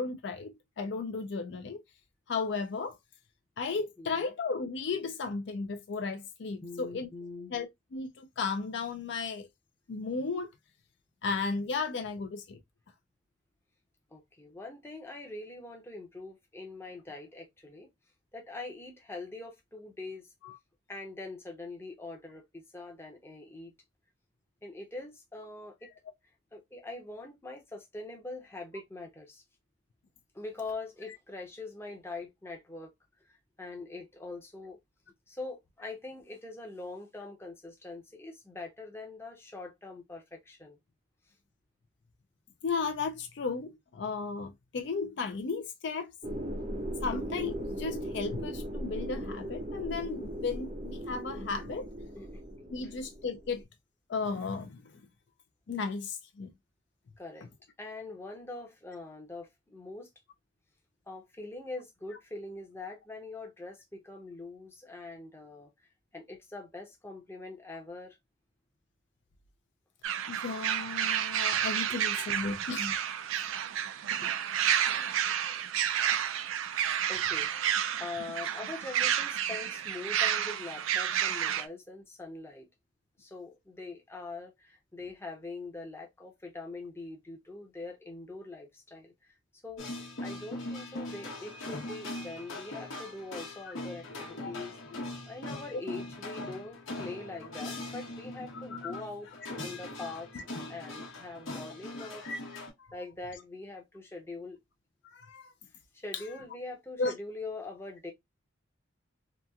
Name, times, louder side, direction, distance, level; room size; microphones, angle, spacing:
voice 1, 0.0-1.8 2.3-3.0 3.6-7.1 7.5-9.5 9.9-10.5 11.2-12.6 42.6-46.1 47.0-51.9 52.7-53.6 54.1-54.8 55.7-56.5 70.3-73.0 73.3-73.5 94.4-94.5 94.9-95.1 95.7-95.8 98.8-98.9 100.3-100.4 102.2-102.4 102.8-102.9 105.1-105.5 107.0-107.1, left 4 dB, 60° left, 0.4 m, -34 dB
voice 2, 4.0-4.3 6.6-7.5 14.1-17.9 18.3-20.3 20.9-23.7 24.6-25.9 26.5-29.4 30.3-32.9 33.3-34.8 35.3-40.8 52.2-52.4 52.8-52.9 57.2-57.5 57.8-60.1 61.1-65.7 66.1-68.2 72.2-72.6 74.2-74.3 74.9-75.4 77.1-77.5 77.9-82.7 83.2-89.3 89.6-89.9 90.2-99.3 99.6-100.3 100.7-102.3 102.9-104.6 105.9-108.1, left 3 dB, 15° left, 0.6 m, -43 dB
sound 1, 46.2-53.6, equal, 30° right, 0.6 m, -38 dB
sound 2, 70.0-81.7, right 10 dB, 90° right, 0.4 m, -30 dB
sound 3, 89.8-102.7, left 1 dB, 90° left, 1.0 m, -41 dB
2.9 x 2.3 x 2.3 m
head